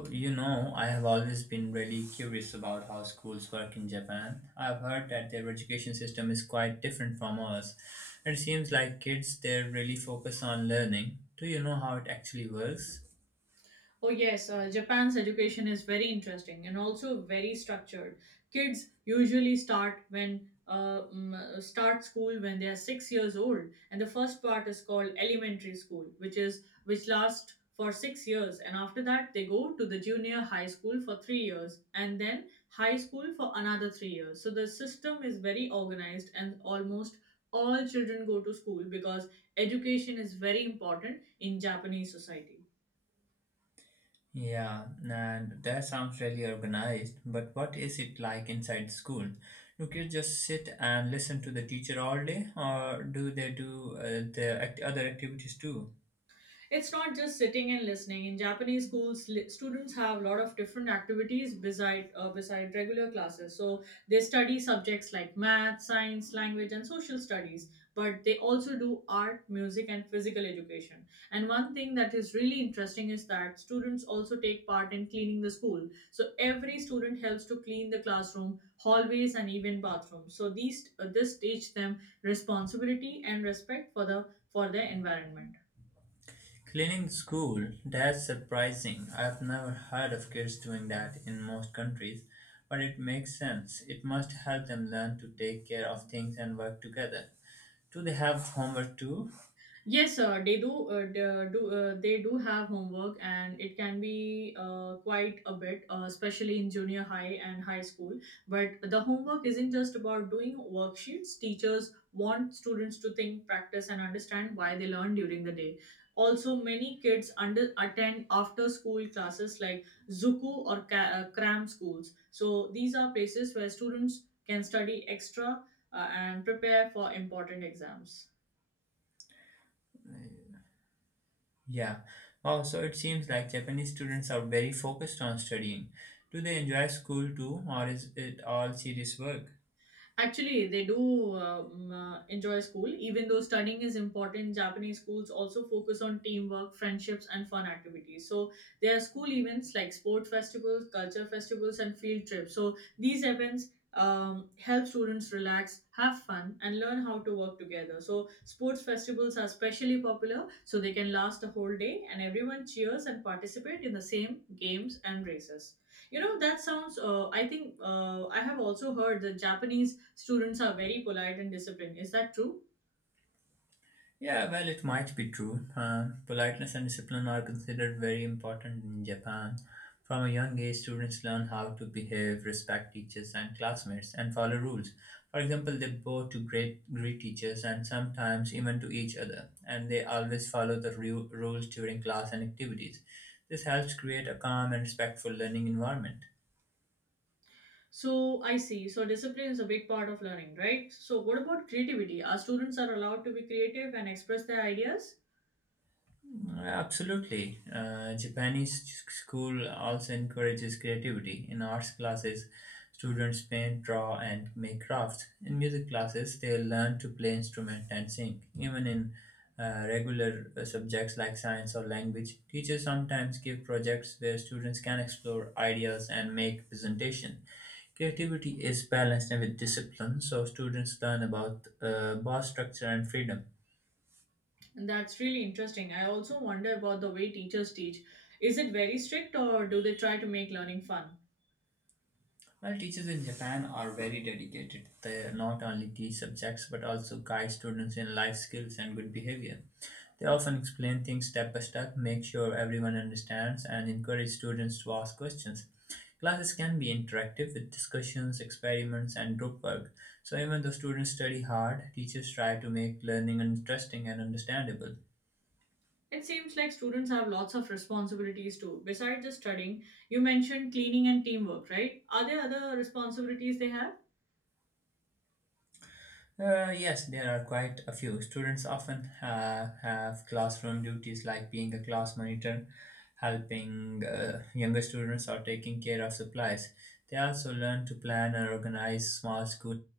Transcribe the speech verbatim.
You know, I have always been really curious about how schools work in Japan. I've heard that their education system is quite different from ours. It seems like kids there really focus on learning. Do you know how it actually works? Oh, yes, uh, Japan's education is very interesting and also very structured. Kids usually start when uh, mm, uh, start school when they are six years old, and the first part is called elementary school, which is which lasts for six years, and after that they go to the junior high school for three years, and then high school for another three years. So the system is very organized, and almost all children go to school because education is very important in Japanese society. Yeah, and that sounds really organized, but what is it like inside school? Do kids just sit and listen to the teacher all day, or do they do uh, the act- other activities too? It's not just sitting and listening. In Japanese schools, li- students have a lot of different activities beside uh, beside regular classes. So they study subjects like math, science, language, and social studies. But they also do art, music, and physical education. And one thing that is really interesting is that students also take part in cleaning the school. So every student helps to clean the classroom, hallways, and even bathrooms. So these uh, this teach them responsibility and respect for the for their environment. Cleaning school, that's surprising. I've never heard of kids doing that in most countries, but it makes sense. It must help them learn to take care of things and work together. Do they have homework too? Yes, sir. They do. Uh, they do. Uh, they do have homework, and it can be uh, quite a bit, uh, especially in junior high and high school. But the homework isn't just about doing worksheets. Teachers want students to think, practice, and understand why they learn during the day. Also, many kids under attend after school classes like Zuku or ca- uh, cram schools. So these are places where students can study extra uh, and prepare for important exams. Yeah. Wow, so it seems like Japanese students are very focused on studying. Do they enjoy school too, or is it all serious work? Actually, they do um, uh, enjoy school, even though studying is important. Japanese schools also focus on teamwork, friendships, and fun activities. So, there are school events like sport festivals, culture festivals, and field trips. So, these events um, help students relax, have fun, and learn how to work together. So, sports festivals are especially popular, so they can last a whole day, and everyone cheers and participate in the same games and races. You know, that sounds, uh, I think, uh, I have also heard that Japanese students are very polite and disciplined. Is that true? Yeah, well, it might be true. Uh, politeness and discipline are considered very important in Japan. From a young age, students learn how to behave, respect teachers and classmates, and follow rules. For example, they bow to great greet teachers and sometimes even to each other, and they always follow the ru- rules during class and activities. This helps create a calm and respectful learning environment. So, I see. So, discipline is a big part of learning, right? So, what about creativity? Our students are allowed to be creative and express their ideas? Absolutely. Uh, Japanese school also encourages creativity. In arts classes, students paint, draw, and make crafts. In music classes, they learn to play instrument and sing. Even in uh, regular uh, subjects like science or language, teachers sometimes give projects where students can explore ideas and make presentation. Creativity is balanced with discipline, so students learn about uh, both structure and freedom. And that's really interesting. I also wonder about the way teachers teach. Is it very strict or do they try to make learning fun? Well, teachers in Japan are very dedicated. They not only teach subjects but also guide students in life skills and good behavior. They often explain things step by step, make sure everyone understands, and encourage students to ask questions. Classes can be interactive with discussions, experiments, and group work. So, even though students study hard, teachers try to make learning interesting and understandable. It seems like students have lots of responsibilities too. Besides just studying, you mentioned cleaning and teamwork, right? Are there other responsibilities they have? Uh, yes, there are quite a few. Students often uh, have classroom duties like being a class monitor, helping uh, younger students, or taking care of supplies. They also learn to plan and organize small school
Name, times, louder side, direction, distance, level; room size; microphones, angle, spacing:
voice 1, 0.0-13.0 44.3-55.9 84.8-84.9 85.4-85.5 86.3-99.5 129.3-129.6 130.0-130.6 131.7-139.4 174.2-196.1 206.2-231.5 231.8-233.4 242.6-255.6 255.9-264.9 275.8-289.7, equal, 15° right, 0.6 m, -35 dB
voice 2, 13.7-26.6 26.9-27.4 27.8-32.4 32.7-37.1 37.5-39.2 39.6-42.6 56.4-67.6 68.0-84.3 84.5-85.5 99.9-111.9 112.1-122.0 122.3-124.2 124.5-125.6 125.9-128.2 139.9-153.6 153.9-172.5 197.5-205.1 234.7-241.1 266.1-274.0, right 2 dB, 75° right, 1.0 m, -33 dB
3.1 x 2.4 x 2.5 m
head